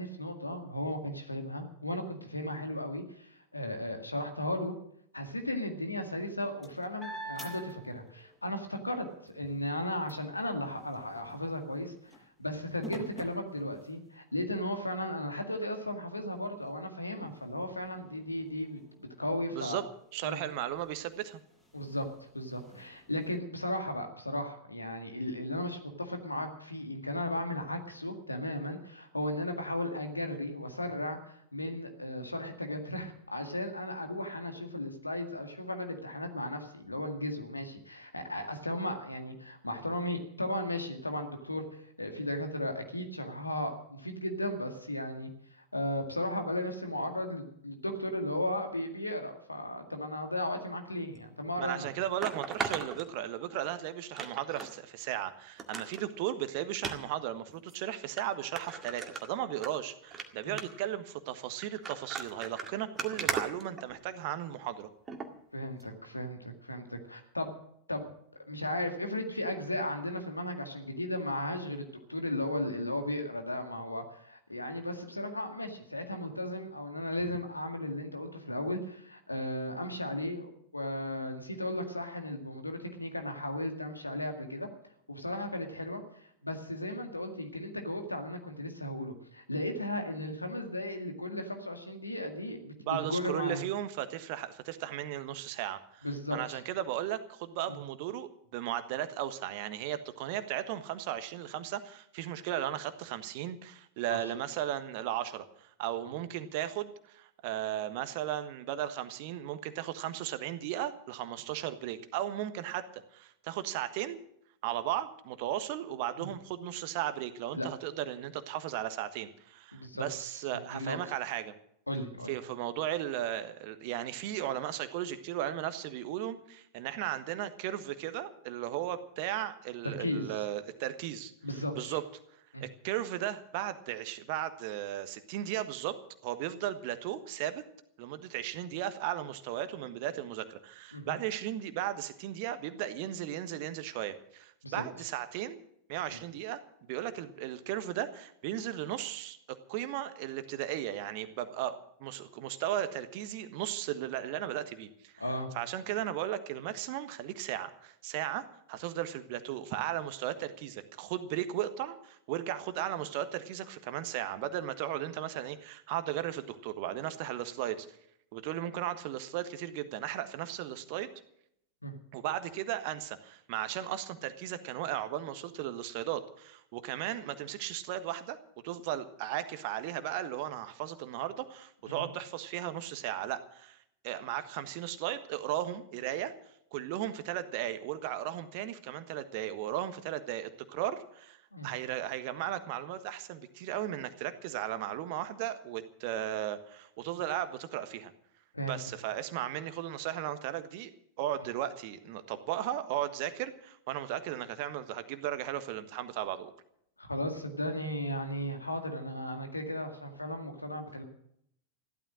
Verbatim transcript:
في نقطة هو ما كانش فاهمها وأنا كنت فاهمها حلو أوي. آآ، آآ، شرحتها له، حسيت إن الدنيا سلسة وفعلًا أنا لحد دلوقتي فاكرها. أنا افتكرت إن أنا عشان أنا اللي ح اللي حافظها كويس، بس ترجمت كلامك دلوقتي لقيت إن هو فعلًا أنا لحد دلوقتي أصلًا حافظها برضه أو أنا فاهمها، فاللي هو فعلًا دي دي دي بت بتقوي ف بالضبط، شرح المعلومة بيثبّتها. بالضبط، بالضبط. لكن بصراحة بقى، بصراحة يعني ال اللي أنا مش متّفق معاك فيه يمكن أنا باعمل عكسه تمامًا، هو إن أنا باحاول أجرّي وأسرّع من آآ شرح الدكاترة عشان أنا أروح أنا أشوف الslides أو أشوف أنا الامتحانات مع نفسي، اللي هو أنجزه ماشي. أ أ أصل هم يعني مع احترامي طبعًا ماشي، طبعًا الدكتور آآ في دكاترة أكيد شرحها مفيد جدًا، بس يعني آآ بصراحة بالاقي نفسي مُعرّض لل للدكتور اللي هو بي بيقرا، فطَب أنا هاضيّع وقتي معاك ليه يعني؟ طَب ما ما أنا أقرا عشان أنا. كده باقول لك ما تروحش للي بيقرأ، اللي بيقرأ ده هتلاقيه بيشرح المحاضرة في س في ساعة، أمّا في دكتور بتلاقيه بيشرح المحاضرة المفروض تتشرح في ساعة بيشرحها في ثلاثة، فده ما بيقراش، ده بيقعد يتكلم في تفاصيل التفاصيل، هيلقّنك كل معلومة أنت محتاجها عن المحاضرة. فهمتك، فهمتك، فهمتك. طَب طَب مش عارف، افرض في أجزاء عندنا في المنهج عشان جديدة معهاش غير الدكتور اللي هو ال اللي هو بيقرا ده، ما هو يعني بس بصراحة ماشي، ساعتها ملتزم أو إن أنا لازم أعمل اللي أنت قُلته في الأول، آآ أمشي عليه. ونسيت أقول لك صح إن الPomodoro technique أنا حاولت أمشي عليها قبل كده، وبصراحة كانت حلوة، بس زي ما أنت قُلت يمكن أنت جاوبت على اللي أنا كنت لسه هاقوله، لقيتها إن الخمس دقايق اللي كل خمسة وعشرين دقيقة دي بت باقعد بتجُر أسكرول معايا. فيهم فتفرح فتفتح مني لنُص ساعة، ما أنا بالضبط. عشان كده باقول لك خُد بقى إمم. Pomodoro بمعدلات أوسع، يعني هي التقنية بتاعتهم خمسة وعشرين لخمسة، ما فيش مشكلة لو أنا خدت خمسين ل عشرة. لمثلًا لعشرة، أو ممكن تاخد آآ مثلًا بدل خمسين ممكن تاخد خمسة وسبعين دقيقة لخمستاشر break، أو ممكن حتى تاخد ساعتين على بعض متواصل وبعدهم إمم. خُد نُص ساعة break لو أنت لأ، هتقدر إن أنت تحافظ على ساعتين. بالضبط. بس اللي هو هافهّمك على حاجة، قُل لي، قُل في لي. في موضوع ال ال يعني في علماء psychology كتير وعلم نفس بيقولوا إن إحنا عندنا curve كده اللي هو بتاع ال ال تركيز. التركيز، بالضبط. بالضبط. إمم. الcurve ده بعد عش بعد ستين دقيقة بالضبط هو بيفضل plateau ثابت لمدة عشرين دقيقة في أعلى مستوياته من بداية المذاكرة، بعد اهم. عشرين دق بعد ستين دقيقة بيبدأ ينزل، ينزل، ينزل شوية، بعد بالضبط. ساعتين مية وعشرين دقيقة بيقول لك ال الcurve ده بينزل لنُص القيمة الابتدائية، يعني بابقى مس مستوى تركيزي نُص ال اللي أنا بدأت بيه، آه. فعشان كده أنا باقول لك الmaximum خلّيك ساعة، ساعة هتفضل في الplateau في أعلى مستويات تركيزك، خُد break واقطع وارجع خُد أعلى مستويات تركيزك في كمان ساعة، بدل ما تقعد أنت مثلًا إيه هاقعد أجرّي في الدكتور وبعدين أفتح الslides وبتقول لي ممكن أقعد في الslide كتير جدًا، أحرق في نفس الslide إمم. وبعد كده أنسى، ما عشان أصلًا تركيزك كان واقع عقبال ما وصلت للسلايدات، وكمان ما تمسكش slide واحدة وتفضل عاكف عليها بقى اللي هو أنا هاحفظك النهارده وتقعد إمم. تحفظ فيها نُص ساعة، لأ، آآ معاك خمسين slide اقراهم قراية كلّهم في ثلاث دقايق، وارجع اقراهم تاني في كمان ثلاث دقايق، واقراهم في ثلاث دقايق، التكرار إمم. هير هيجمّع لك معلومات أحسن بكتير أوي من إنك تركّز على معلومة واحدة وت وتفضل قاعد بتقرأ فيها. بس فهمتك. فاسمع مني، خُد النصايح اللي أنا قُلتها لك دي، اقعد دلوقتي ن طبّقها، اقعد ذاكر، وأنا متأكد إنك هتعمل هتجيب درجة حلوة في الامتحان بتاع بعد بُكرة. خلاص صدّقني يعني حاضر، أنا أنا كده، كده عشان فعلًا مقتنع بكلامك.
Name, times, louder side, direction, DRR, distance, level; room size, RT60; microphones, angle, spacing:
voice 1, 0.0-4.8 5.1-12.1 12.4-19.8 20.2-20.4 21.7-51.9 60.4-60.6 65.5-67.5 67.9-68.1 68.5-84.7 85.1-93.6 96.0-96.6 97.7-97.8 104.1-104.3 116.2-116.3 117.5-117.7 119.7-121.0 121.9-122.3 129.8-130.3 131.4-132.0 132.5-132.6 140.9-141.2 144.6-144.8 146.1-146.2 155.2-155.5 171.8-172.0 181.9-182.1 191.5-191.7 198.5-198.8 207.0-211.0, left 1 dB, 85° left, 6 dB, 2.0 m, -35 dB
sound 1, 6.1-8.5 8.9-14.3 14.9-15.0 15.4-23.4, right 1 dB, 10° left, 6.6 m, -50 dB
voice 2, 20.1-21.4 51.6-64.9 92.8-114.2 114.6-121.5 122.3-131.3 131.8-132.0 132.6-136.0 136.2-137.6 138.0-145.6 145.9-155.2 155.5-167.9 168.3-171.1 172.1-178.4 178.6-183.8 184.0-186.3 186.7-191.4 191.6-198.1 198.7-200.9 201.2-206.5, right 12 dB, 50° right, 11 dB, 1.3 m, -36 dB
sound 2, 51.1-51.2 52.2-53.7 54.2-54.7 55.1-55.2 55.6-56.0 56.8-57.0 57.7-57.8 58.2-58.3 58.6-59.7 60.0-60.3 60.6-60.9 61.6-64.3 65.1-65.3 65.8-65.9, right 5 dB, 20° right, 2.0 m, -37 dB
15.0 x 12.5 x 6.3 m, 0.71 s
figure-of-eight pair, 90°, 0 cm